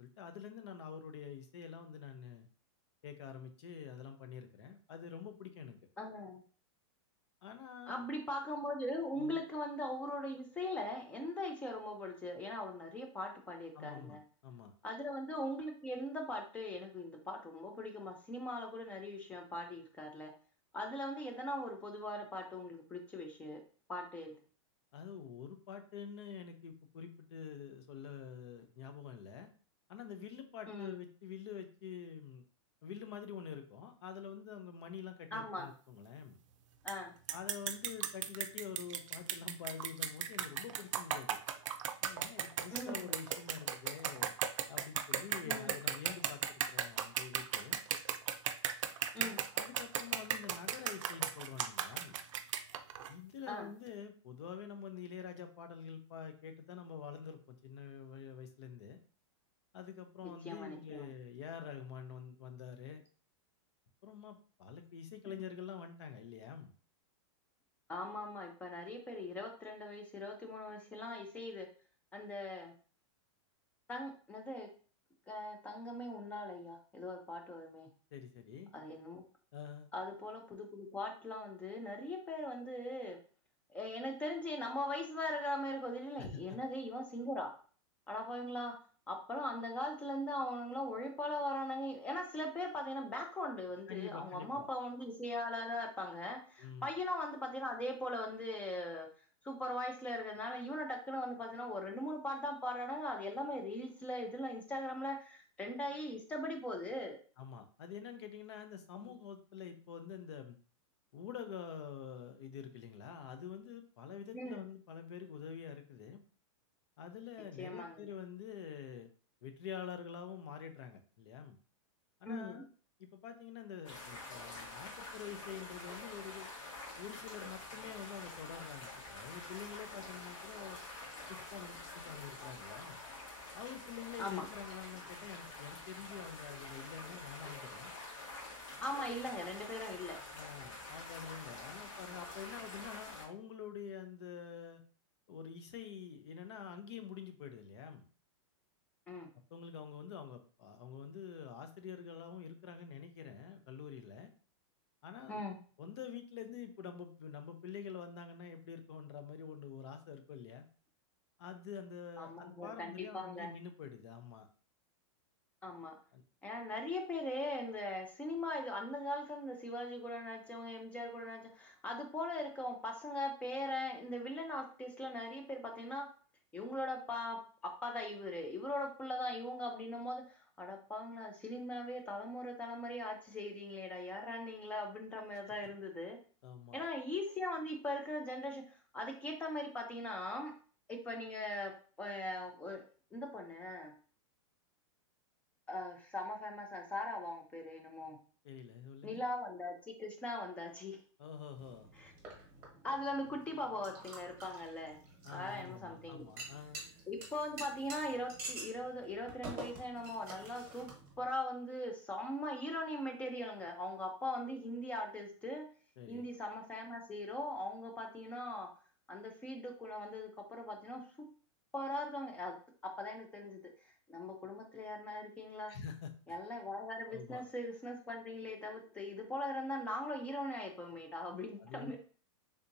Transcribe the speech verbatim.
சொல்லிட்டு அதுலேருந்து நான் அவருடைய இசையெல்லாம் வந்து நானு கேட்க ஆரம்பிச்சு அதெல்லாம் பண்ணியிருக்கிறேன். அது ரொம்ப பிடிக்கும் எனக்கு. ஆ. ஆனா அப்படி பார்க்கும்போது, ம். உங்களுக்கு வந்து அவரோட இசையில எந்த இசை ரொம்ப பிடிச்சது? ஏன்னா, அவர் நெறைய பாட்டு பாடியிருக்காருங்க. ஆமாமா, ஆமா. அதுல வந்து உங்களுக்கு எந்த பாட்டு, எனக்கு இந்த பாட்டு ரொம்ப பிடிக்கும்பா. சினிமால கூட நெறைய விஷயம் பாடியிருக்கார்ல. அதுல வந்து எதனா ஒரு பொதுவான பாட்டு உங்களுக்கு பிடிச்ச விஷயம் பாட்டு எது? அது ஒரு பாட்டுன்னு எனக்கு இப்ப குறிப்பிட்டு சொல்ல ஞாபகம் இல்ல. ஆனா அந்த வில்லு பாட்டு ம். வச்சு வில்லு வச்சு வில்லு மாதிரி ஒண்ணு இருக்கும். அதுல வந்து அந்த மணிலாம் ஆமா. கட்டியிருப்பாங்கன்னு வச்சுக்கோங்களேன். ஆ. அத வந்து தட்டி தட்டி ஒரு பாட்டுலாம் பாடினம்போது எனக்கு ரொம்ப பிடிச்சிருந்தது அது. என்ன இது புதுசா ஒரு ம். விஷயமா இருக்குதே! அப்படின்னு சொல்லி அத ம். நான் வியந்து பார்த்துருக்கிறேன் அந்த இதுக்கு. அ ம். அதுக்கப்புறமா வந்து இந்த நகர இசைன்னு சொல்றோம் இல்லைங்களா? இதுல ஆ. வந்து பொதுவாவே நம்ம இந்த இளையராஜா பாடல்கள் பா கேட்டு தான் நம்ம வளர்ந்துருப்போம் சின்ன வ வயசுலேருந்து. அதுக்கப்புறம் வந்து நிச்சயமா, இவரு நிச்சயமா. ஏ.ஆர். ரகுமான் வந் வந்தாரு. அப்புறமா பல ம். இசைக்கலைஞர்கள்லாம் வந்துட்டாங்க இல்லையா? ஆமாமா. இப்ப நெறைய பேர் இருபத்தி இரண்டு வயசு, இருபத்தி மூன்று வயசுலாம் இசை இது. அந்த தங் என்னது க தங்கமே உன்னாலயா? ஏதோ ஒரு பாட்டு வருமே. சரி, சரி. அது என்னமோ ஆ. அது போல புது புது பாட்டுலாம் வந்து நெறைய பேர் வந்து எ எனக்கு தெரிஞ்சு நம்ம வயசு தான் இருக்கிற மாரி இருக்கும். திடீர்னு என்னது இவன் சிங்கரா? அட பாவிங்களா! அப்பலாம் அந்த காலத்துல இருந்து அவனுங்கலாம் உழைப்பால வரானுங்க. ஏன்னா சில பேர் பார்த்தீங்கன்னா, பேக்ரவுண்ட் வந்து கண்டிப்பா, அவங்க அம்மா, கண்டிப்பா. அப்பா வந்து இசையாளரா இருப்பாங்க. ம். பையனும் வந்து பார்த்தீங்கன்னா, அதே போல வந்து சூப்பர் வாய்ஸ்ல இருக்கிறதுனால, இவனும் டக்குனு வந்து பார்த்தீங்கன்னா, ஒரு ரெண்டு, மூணு பாட்டு தான் பாடுறானுங்க. அது எல்லாமே ரீல்ஸ்ல, இதுல Instagramல ட்ரெண்ட் ஆயி இஷ்டப்படி போது. ஆமா. அது என்னன்னு கேட்டீங்கன்னா, இந்த ம். சமூகத்துல இப்போ வந்து இந்த ஊடக இது இருக்கு இல்லைங்களா? அது வந்து பல விதத்துல ம். வந்து பல பேருக்கு உதவியா இருக்குது. அதுல நெறைய நிச்சயமாங்க. பேரு வந்து வெற்றியாளர்களாவும் மாறிடுறாங்க இல்லையா? ஆனா, ம். இப்ப பார்த்தீங்கன்னா, இந்த இப்ப நாட்டுப்புற இசைன்றது வந்து ஒரு ஒரு சிலர் மட்டுமே வந்து அத தொடர்றாங்க. இப்ப அவங்க பிள்ளைங்களே பார்த்தீங்கன்னா கூட புஷ்பா முத்துசாமி இருக்கிறாரு இல்லையா? அவர் பிள்ளைங்களே இத ஆமா. இருக்கிறாங்களான்னு கேட்டா, எனக்கு எனக்கு தெரிஞ்சு அவங்க அதுல இல்லன்னு நான் நெனைக்கிறேன். ஆமா. இல்லங்க. ரெண்டு பேரும் இல்ல. ஆ அவங்க அதுல இல்ல. ஆனா பாருங்க, அப்ப என்ன ஆகுதுன்னா, அவங்களுடைய அந்த ஒரு இசை என்னன்னா, அங்கேயே முடிஞ்சு போயிடுது இல்லையா? ம். மத்தவங்களுக்கு அவங்க வந்து அவங்க அவங்க வந்து ஆசிரியர்களாவும் இருக்கிறாங்கன்னு நெனைக்கிறேன், கல்லூரியில. ஆனா, ம். சொந்த வீட்லருந்து இப்ப நம்ம நம்ம பிள்ளைகள் வந்தாங்கன்னா எப்படி இருக்கும்ன்ற மாரி ஒண்ணு ஒரு ஆசை இருக்கும் இல்லையா? அது அந்த அந்த ஆமாங்க. பாரம்பரியம் கண்டிப்பாங்க. அங்கேயே நின்னு போயிடுது. ஆமா. ஆமா. அந் ஏன்னா நெறைய பேரு இந்த சினிமா இது அந்த காலத்துல இந்த சிவாஜி கூட நடிச்சவங்க, எம்ஜிஆர் கூட நடிச்ச அது போல இருக்கவங்க பசங்க, பேரன் இந்த வில்லன் ஆர்டிஸ்ட்லாம் நெறைய பேர் பார்த்தீங்கன்னா, இவங்களோட பா அப்பா தான் இவரு. இவரோட புள்ள தான் இவங்க அப்டின்னும்போது, அடப்பாவிங்களா! சினிமாவே தலைமுறை தலைமுறையா ஆட்சி செய்றீங்களேடா! யார்ரா நீங்களா? அப்டின்ற மாரி தான் இருந்தது. ஆமா. ஏன்னா ஈஸியா வந்து இப்ப இருக்கிற ஜெனரேஷன் அதுக்கேத்த மாரி பார்த்தீங்கன்னா, இப்ப நீங்க அ ஒ இந்த பொண்ணு அ செம ஃபேமஸா சாராவா அவங்க பேரு என்னமோ? தெரியல. சொல்லுங்க. நிலா வந்தாச்சு, கிருஷ்ணா வந்தாச்சு. ஓஹோஹோ! அதுல அந்த குட்டி பாப்பா ஒருத்தங்க இருப்பாங்கல்ல. சாரா என்னமோ ஆமாமாமா. சம்திங். ஆமா. ஆ. இப்ப வந்து பாத்தீங்கன்னா, இருபது இருபது இருபத்தி இரண்டு வயசோ என்னமோ நல்லா சூப்பரா வந்து செம்ம ஹீரோனி மெட்டீரியல்ங்க. அவங்க அப்பா வந்து ஹிந்தி ஆர்டிஸ்ட்டு. சரி. ஹிந்தி செம்ம ஃபேமஸ் ஹீரோ. அவங்க பாத்தீங்கன்னா, அந்த ஃபீல்டுக்குள்ள வந்ததுக்கப்புறம் பாத்தீங்கன்னா, சூப்பரா இருக்காங்க. அப் அப்பதான் எனக்கு தெரிஞ்சது. நம்ம குடும்பத்துல யாருனா இருக்கீங்களா? எல்லாம் வேற வேற ஆமா. பிசினஸ் கிஸ்னஸ் பண்றீங்களே தவிர்த்து, இது போல இருந்தா நாங்களும் ஹீரோயின் ஆயிருப்போமேடா! அது அப்படின்ற மாரி.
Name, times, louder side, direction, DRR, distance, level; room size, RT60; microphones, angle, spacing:
voice 1, 0.0-2.5 3.0-5.8 7.4-8.1 9.1-9.4 13.7-14.2 14.4-14.7 24.9-29.5 29.9-32.4 32.8-36.4 37.3-41.4 42.0-44.3 44.7-47.8 49.2-52.2 53.1-59.0 59.7-63.0 64.0-66.7 78.1-78.7 79.5-79.9 86.2-86.6 93.9-94.7 96.6-96.9 107.4-110.6 111.1-116.2 117.0-119.1 119.4-121.6 122.2-122.7 123.0-126.5 127.0-130.8 131.3-133.0 133.5-137.9 140.3-144.8 145.3-148.1 149.5-154.3 155.0-155.4 155.8-160.7 161.4-164.5 166.1-166.2 186.4-186.8 198.4-199.2 201.2-201.9 205.2-206.8 216.0-216.2 225.7-226.4 227.1-227.4 231.6-232.0, left 8 dB, 60° left, 8 dB, 0.6 m, -47 dB
voice 2, 6.0-6.4 7.9-14.2 14.8-20.3 20.7-23.6 23.9-24.3 30.7-30.9 35.3-35.7 36.8-37.1 42.7-43.1 45.4-45.7 49.1-49.4 53.5-53.7 60.2-61.1 65.3-65.4 67.9-71.7 72.1-72.7 73.9-74.7 75.3-77.9 78.7-79.2 79.9-83.2 83.7-87.5 88.1-88.7 89.1-99.1 99.4-107.2 108.9-109.1 114.3-114.6 117.6-118.1 122.3-122.6 134.2-134.5 138.8-140.2 149.1-149.3 155.3-155.6 162.2-163.5 165.6-165.9 166.4-176.1 176.5-177.4 177.8-186.2 186.7-190.5 190.9-191.7 192.0-192.8 193.1-193.9 195.7-198.2 199.0-201.0 202.0-202.1 202.8-205.0 205.3-206.2 207.1-210.9 211.2-215.7 216.1-218.7 219.1-221.3 221.7-222.6 223.0-223.7 224.1-225.7 226.3-232.0, left 1 dB, 10° left, 3 dB, 0.4 m, -40 dB
sound 1, 36.9-37.0 37.3-53.1, right 9 dB, 80° right, 0.4 m, -36 dB
sound 2, 123.8-143.2, left 2 dB, 75° left, 1.4 m, -48 dB
sound 3, 201.6-211.3, right 1 dB, 15° right, 1.1 m, -49 dB
3.5 x 2.8 x 2.6 m, 0.41 s
supercardioid pair, 160°, 16 cm